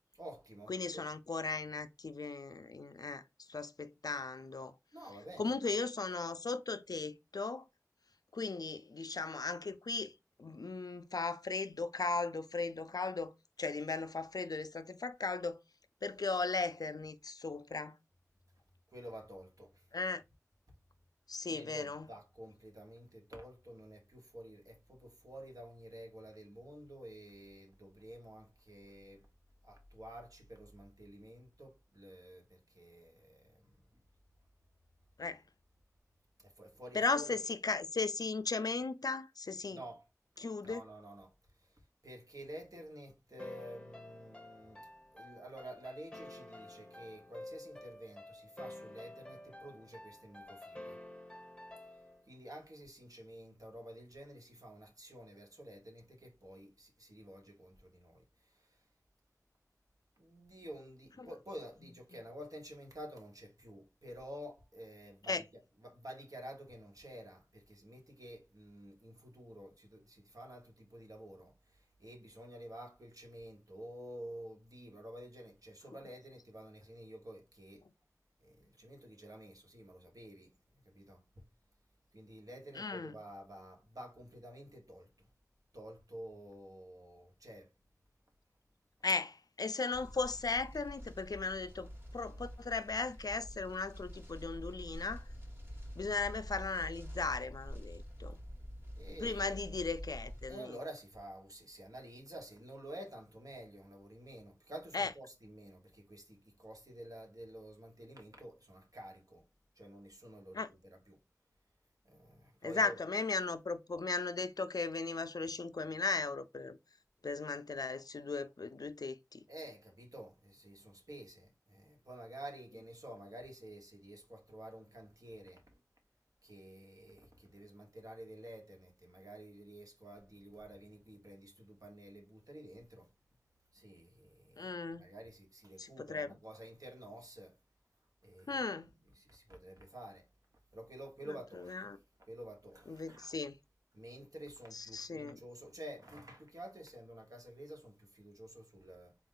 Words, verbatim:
Ottimo. Quindi sono ancora in attive, in- eh, sto aspettando. No, va bene. Comunque io sono sottotetto, quindi diciamo anche qui mm, fa freddo, caldo, freddo, caldo, cioè d'inverno fa freddo, d'estate fa caldo, perché ho l'Eternit sopra. Quello va tolto. Eh, sì, Quello vero? va completamente tolto, non è più fuori, è proprio fuori da ogni regola del mondo e dovremo anche attuarci per lo smantellimento le- perché Eh. è, fu- è fuori, è Però se fuori. si, ca- se si incementa, se si No, no, chiude, no, no, no. Perché l'Ethernet, ehm, il- allora la legge ci dice che qualsiasi intervento si fa sull'Ethernet produce queste microfibre. Quindi anche se si incementa o roba del genere si fa un'azione verso l'Ethernet che poi si, si rivolge contro di noi. Dio, un di- poi, poi dice ok, una volta incementato non c'è più, però eh, va, eh, dichia- va- va dichiarato che non c'era, perché se metti che mh, in futuro si, do- si fa un altro tipo di lavoro e bisogna levare quel cemento o di una roba del genere, cioè sopra l'Ethernet ti vado nei segni io co- che eh, il cemento chi ce l'ha messo, sì, ma lo sapevi, capito? Quindi l'Ethernet proprio mm, va, va- va completamente tolto, tolto, cioè eh, e se non fosse Eternit, perché mi hanno detto pro- potrebbe anche essere un altro tipo di ondulina, bisognerebbe farla analizzare, mi hanno detto, prima di E, dire che è e Eternit. allora si fa, si, si analizza, se non lo è tanto meglio, è un lavoro in meno, più che altro sono Eh, costi in meno, perché questi, i costi della- dello smantellimento sono a carico, cioè non nessuno lo eh, recupera più. Eh, poi esatto, a me mi hanno, propo- mi hanno detto che veniva solo cinquemila euro per, per smantellare questi due, due tetti. Eh, capito? Eh, sì, sono spese. Eh, poi magari, che ne so, magari se, se riesco a trovare un cantiere che, che deve smantellare dell'Ethernet e magari riesco a dirgli guarda vieni qui, prendi stu due pannelli e buttali dentro, sì, Mm, magari si, si si recupera una potrebbe. cosa internos e Mm, si, si potrebbe fare. Però quello, quello va ma tolto, proviamo. quello va tolto. Ve- Sì, Mentre sono più sì. fiducioso, cioè più, più che altro essendo una casa presa sono più fiducioso sul,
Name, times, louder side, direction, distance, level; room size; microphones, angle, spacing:
voice 1, 0.1-1.1 4.9-5.5 18.9-19.9 21.5-29.3 29.6-34.0 36.4-37.4 39.7-40.0 40.6-41.3 41.6-44.9 45.1-51.0 51.8-52.0 52.3-58.8 60.2-65.5 65.8-77.8 78.4-81.5 82.1-85.3 85.7-87.7 99.0-99.6 100.5-109.5 109.8-111.2 112.0-113.0 119.5-125.8 126.4-133.1 133.7-137.6 138.2-138.7 139.1-140.3 140.7-142.0 142.3-143.4 143.9-149.1, right 1 dB, 65° right, 1.2 m, -51 dB
voice 2, 0.7-3.2 3.5-4.7 5.4-7.6 8.3-10.1 10.4-13.3 13.6-15.6 16.0-18.0 19.9-20.2 21.3-22.1 35.2-35.4 36.9-39.8 40.4-40.8 61.2-61.3 65.3-65.4 82.7-83.2 89.0-95.3 96.0-98.4 99.2-100.8 104.9-105.1 110.5-110.7 112.6-116.8 117.2-119.4 134.6-135.1 135.8-136.3 138.5-138.9 141.5-142.0 142.9-143.6 144.7-145.4, left 4 dB, 85° left, 0.3 m, -37 dB
sound 1, 43.4-52.3, left 1 dB, 15° left, 0.8 m, -50 dB
Inside car raining outside, 89.9-100.5, equal, 35° right, 1.2 m, -47 dB
3.9 x 2.3 x 3.7 m
wide cardioid pair, 40°, 6 cm